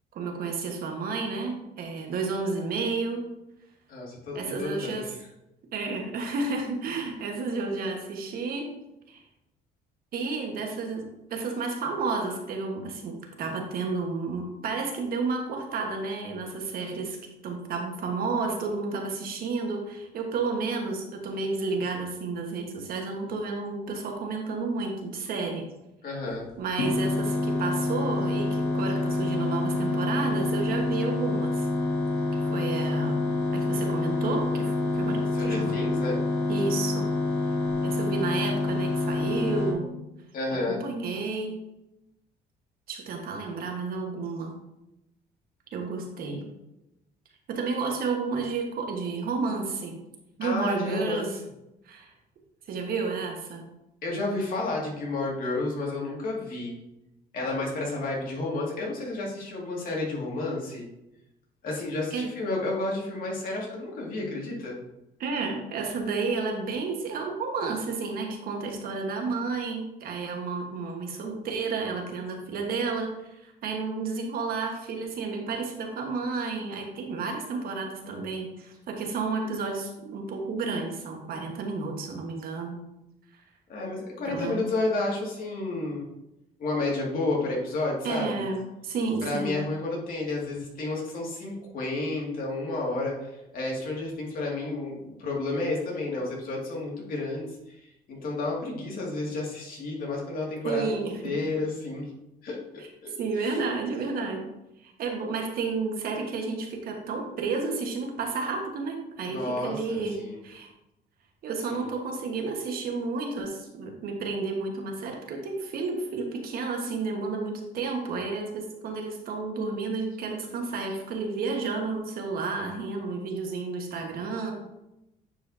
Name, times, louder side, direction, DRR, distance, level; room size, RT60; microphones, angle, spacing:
voice 1, 0.1-3.2 4.3-5.1 5.7-8.7 9.1-9.2 10.1-17.2 17.4-25.7 26.6-31.7 32.4-33.2 33.5-35.8 36.5-37.1 37.8-39.9 40.7-41.6 42.9-44.5 45.7-46.4 47.5-50.0 50.4-51.4 51.8-52.1 52.7-53.7 62.1-62.3 65.2-82.8 84.2-84.7 88.0-89.6 100.6-101.3 103.1-104.5 104.8-110.2 110.4-110.7 111.4-124.5, right 4 dB, 60° right, 2 dB, 1.5 m, -31 dB
voice 2, 3.9-5.1 26.0-26.5 35.3-36.2 40.3-40.8 50.4-51.3 54.0-56.7 57.3-60.9 61.6-64.8 83.7-86.1 86.6-88.4 89.2-102.1 102.4-102.6 103.0-103.6 109.3-110.4 111.7-111.9, left 2 dB, 55° left, -2 dB, 2.3 m, -31 dB
sound 1, 26.8-39.7, left 2 dB, 75° left, 1.8 m, -27 dB
9.7 x 4.9 x 2.8 m, 0.91 s
cardioid pair, 110°, 17 cm